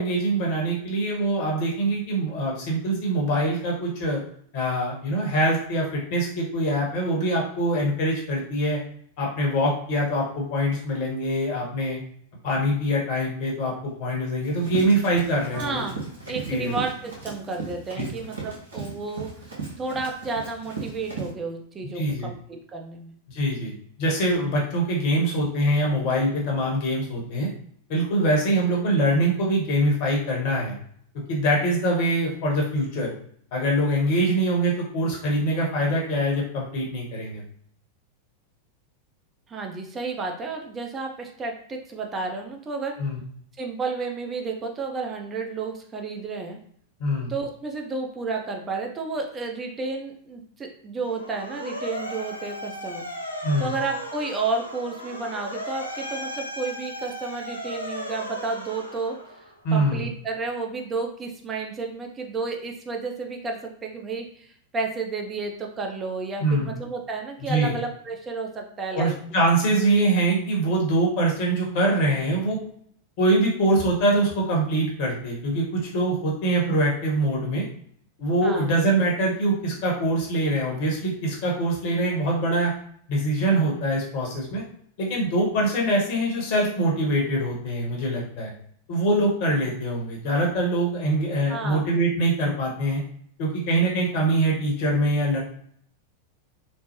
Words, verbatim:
Engaging बनाने के लिए वो आप देखेंगे कि अ, सिंपल सी मोबाइल का कुछ अ, यू नो हेल्थ या फिटनेस की कोई ऐप है, वो भी आपको एनकरेज करती है। आपने वॉक किया तो आपको पॉइंट्स मिलेंगे, आपने पानी पिया टाइम पे तो आपको पॉइंट्स देंगे, तो गेमिफाई कर रहे हैं वो लोग। हाँ, एक जी, रिवॉर्ड सिस्टम कर देते हैं कि मतलब वो थोड़ा आप ज़्यादा मोटिवेट हो गए उस चीज़ों जी, को जी। कंप्लीट करने में। जी, जी। जैसे बच्चों के गेम्स होते हैं या मोबाइल पे तमाम गेम्स होते हैं, बिल्कुल वैसे ही हम लोग को लर्निंग को भी गेमिफाई करना है, क्योंकि that is the way for the future. अगर लोग एंगेज नहीं होंगे तो कोर्स खरीदने का फ़ायदा क्या है जब कंप्लीट नहीं करेंगे तो? हाँ जी, सही बात है। और जैसा आप स्टैटिस्टिक्स बता रहे हो ना, तो अगर हुँ, सिंपल वे में भी देखो तो अगर हंड्रेड लोग खरीद रहे हैं हुँ। तो उसमें से दो पूरा कर पा रहे हैं, तो वो रिटेन जो होता है ना, रिटेन जो होते हैं कस्टमर, तो हुँ, अगर आप कोई और कोर्स भी बनाओगे तो आपके तो मतलब कोई भी कस्टमर रिटेन नहीं होंगे। आप बताओ, दो तो कंप्लीट हुँ, कर रहे हैं, वो भी दो किस माइंडसेट में, कि दो इस वजह से भी कर सकते हैं कि भाई पैसे दे दिए तो कर लो, या फिर हुँ। मतलब होता है ना कि जी। अलग अलग प्रेशर हो सकता है और लाइफ में। चांसेस ये हैं कि वो टू परसेंट जो कर रहे हैं, वो कोई भी कोर्स होता है तो उसको कंप्लीट करते हैं। क्योंकि कुछ लोग होते हैं प्रोएक्टिव मोड में, वो इट हाँ, डज़न्ट मैटर कि वो किसका कोर्स ले रहे हैं। ऑब्वियसली किसका कोर्स ले रहे हैं एक बहुत बड़ा डिसीजन होता है इस प्रोसेस में। लेकिन टू परसेंट ऐसे हैं जो सेल्फ मोटिवेटेड होते हैं, मुझे लगता है। तो वो लोग कर लेते होंगे। ज़्यादातर लोग एंग अ, हाँ, मोटिवेट नहीं कर पाते हैं, क्योंकि कहीं न कहीं कमी है टीचर में या ल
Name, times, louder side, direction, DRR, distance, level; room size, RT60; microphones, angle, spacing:
voice 1, 0.0-4.2 4.5-8.8 9.2-12.0 12.4-15.8 16.5-16.7 18.0-18.1 21.9-22.3 23.3-23.7 24.0-27.5 27.9-30.8 31.3-33.1 33.5-37.4 43.0-43.2 47.0-47.3 53.4-53.7 59.6-60.1 66.4-66.7 67.5-67.8 68.9-72.6 73.2-77.6 78.2-82.7 83.1-84.6 85.0-88.5 88.9-93.0 93.4-95.4, right 1 dB, 50° left, -2 dB, 1.0 m, -24 dB
Run, 14.4-21.3, right 4 dB, 75° right, 0.8 m, -36 dB
voice 2, 15.5-16.0 16.3-19.3 19.8-23.1 39.5-42.9 43.6-46.6 47.3-53.0 53.6-59.2 59.7-69.2 78.4-78.7 91.5-91.9, right 4 dB, 20° right, 2 dB, 0.5 m, -31 dB
Motor vehicle (road) / Siren, 51.0-59.6, left 1 dB, 85° left, 0.3 m, -36 dB
3.2 x 2.0 x 2.9 m, 0.62 s
figure-of-eight pair, 90°, 0 cm